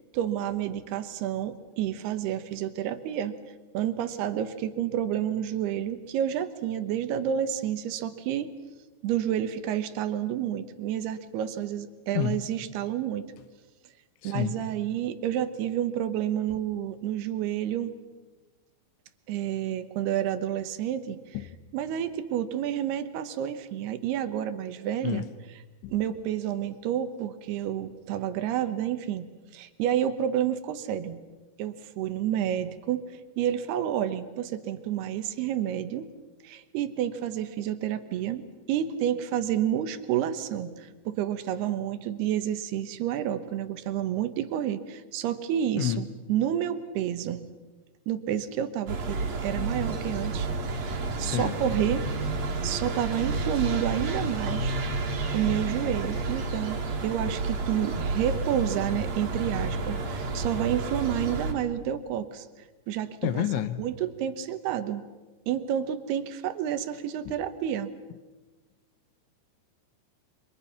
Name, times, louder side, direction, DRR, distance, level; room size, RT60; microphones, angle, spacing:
voice 1, 0.1-3.3 3.7-8.5 9.0-13.3 14.2-18.0 19.3-21.2 21.7-25.6 25.9-29.3 29.5-31.2 31.6-33.0 33.4-36.1 36.4-47.5 48.1-50.9 51.2-52.1 52.6-54.7 55.3-62.5 62.9-63.4 63.8-65.0 65.5-67.9, right 10 dB, 70° right, 10 dB, 2.8 m, -30 dB
voice 2, 14.2-14.5 25.0-25.2 45.8-46.0 51.3-51.5 63.2-63.8, left 11 dB, 80° left, 12 dB, 3.4 m, -28 dB
sound 1, 48.9-61.5, right 3 dB, 45° right, 3.0 m, -30 dB
29.5 x 25.0 x 5.8 m, 1.2 s
omnidirectional pair, 5.3 m